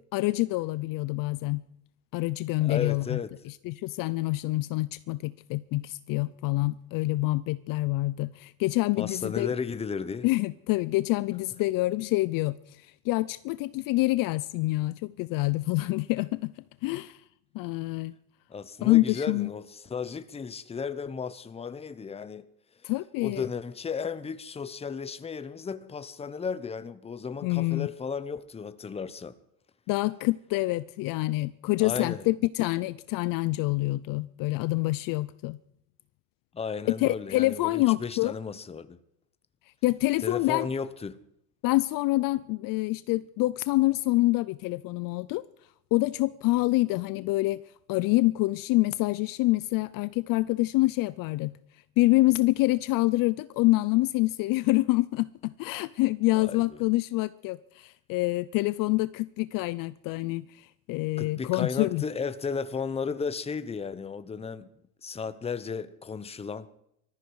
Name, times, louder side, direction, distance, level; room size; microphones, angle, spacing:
voice 1, 0.1-1.6 2.1-3.2 3.5-9.5 10.2-12.6 13.1-16.5 16.8-17.2 17.5-18.1 18.8-19.5 22.8-23.5 27.4-27.9 29.9-35.6 37.0-38.3 39.8-40.7 41.6-45.4 45.9-47.6 47.9-51.5 52.0-62.0, left 20 dB, 50° left, 0.6 m, -26 dB
voice 2, 2.6-3.3 9.0-10.3 18.5-22.4 23.2-29.4 31.8-32.2 36.5-39.0 40.2-41.2 56.3-56.8 61.2-64.7 65.0-66.7, left 5 dB, 15° left, 0.8 m, -34 dB
20.0 x 14.0 x 4.8 m
supercardioid pair, 125°, 44 cm